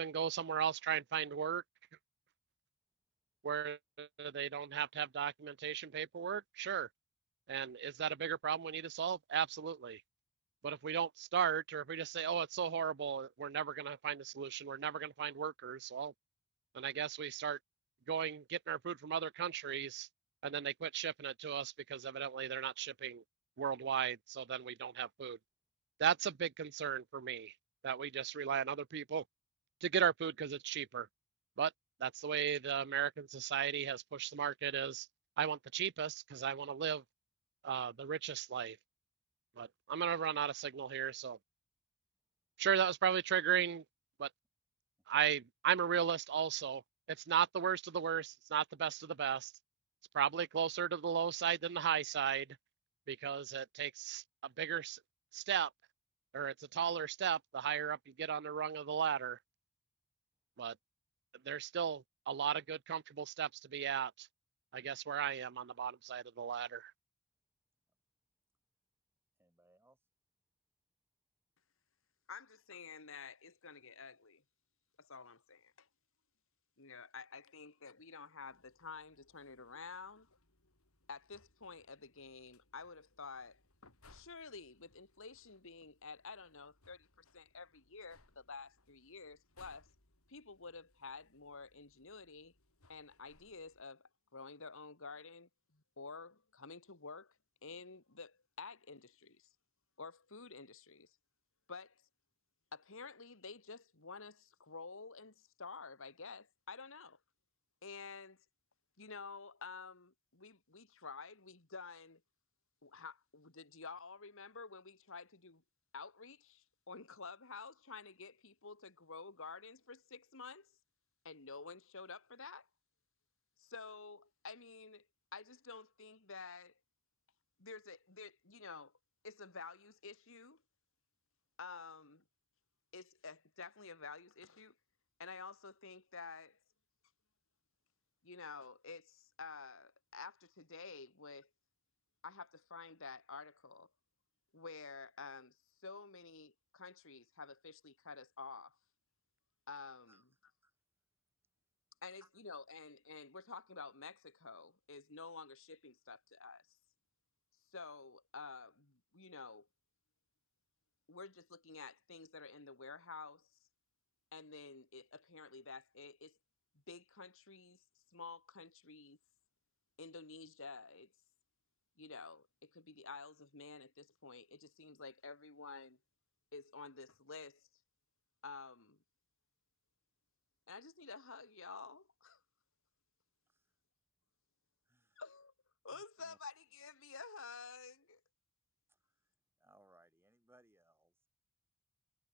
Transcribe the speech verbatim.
and go somewhere else, try and find work where they don't have to have documentation paperwork? Sure. And is that a bigger problem we need to solve? Absolutely. But if we don't start, or if we just say, oh, it's so horrible, we're never going to find a solution, we're never going to find workers, well, then I guess we start going, getting our food from other countries, and then they quit shipping it to us because evidently they're not shipping worldwide, so then we don't have food. That's a big concern for me, that we just rely on other people to get our food because it's cheaper. But that's the way the American society has pushed the market, is I want the cheapest because I want to live uh, the richest life. But I'm going to run out of signal here, so sure, that was probably triggering, but I, I'm a realist also. It's not the worst of the worst. It's not the best of the best. It's probably closer to the low side than the high side because it takes a bigger step, or it's a taller step the higher up you get on the rung of the ladder. But there's still a lot of good, comfortable steps to be at, I guess, where I am on the bottom side of the ladder. I'm just saying that it's going to get ugly. That's all I'm saying. You know, I, I think that we don't have the time to turn it around. At this point of the game, I would have thought, surely with inflation being at, I don't know, thirty percent every year for the last three years plus, people would have had more ingenuity and ideas of growing their own garden or coming to work in the ag industries or food industries. But apparently, they just want to scroll and starve, I guess. I don't know. And, you know, um, we we tried. We've done, how, did y'all all remember when we tried to do outreach on Clubhouse, trying to get people to grow gardens for six months, and no one showed up for that? So, I mean, I just don't think that there's a, there, you know, it's a values issue. Um, It's definitely a values issue. And I also think that, you know, it's uh, after today with, I have to find that article where um, so many countries have officially cut us off. Um, and it's, you know, and, and we're talking about Mexico is no longer shipping stuff to us. So, uh, you know, we're just looking at things that are in the warehouse, and then it, apparently that's it. It's big countries, small countries, Indonesia. It's, you know, it could be the Isles of Man at this point. It just seems like everyone is on this list. Um, and I just need a hug, y'all. Will somebody give me a hug? All righty. Anybody else?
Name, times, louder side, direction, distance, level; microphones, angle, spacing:
voice 1, 0.0-1.6 3.4-6.9 7.5-10.0 10.6-16.1 16.7-17.6 18.1-20.1 20.4-23.2 23.6-25.4 26.0-27.5 27.8-29.2 29.8-31.1 31.6-31.7 32.0-35.1 35.4-37.0 37.6-38.8 39.6-41.4 42.6-43.8 44.2-44.3 45.1-46.8 47.1-49.5 50.1-52.5 53.1-54.2 54.6-55.0 55.3-55.7 56.3-59.4 60.6-60.8 61.5-64.3 64.7-66.9, right 8 dB, 55° right, 0.5 m, -35 dB
voice 2, 69.4-70.0 150.1-150.2 150.6-150.7 152.2-152.3 183.5-183.7 184.9-185.2 185.9-186.4 188.9-189.3 189.6-191.2, right 1 dB, 10° right, 7.5 m, -69 dB
voice 3, 72.3-74.4 75.0-75.9 76.8-80.3 81.1-83.6 84.1-89.9 90.3-92.5 92.9-97.3 97.6-99.5 100.0-101.1 101.7-102.0 102.7-107.2 107.8-108.4 109.0-112.2 112.8-115.6 115.9-120.7 121.2-122.7 123.6-125.1 125.3-126.7 127.6-128.9 129.2-130.6 131.6-132.2 132.9-134.8 135.2-136.6 138.2-141.5 142.2-143.9 144.5-145.5 145.8-148.8 149.7-150.2 152.0-156.6 157.7-159.7 161.1-163.5 164.3-166.4 166.9-167.8 168.1-169.2 170.0-171.1 172.0-176.0 176.5-177.6 178.4-179.0 180.7-182.4 185.2-185.5 185.8-188.2, left 4 dB, 65° left, 2.4 m, -50 dB
sound 1, 78.4-93.8, left 2 dB, 80° left, 5.6 m, -69 dB
head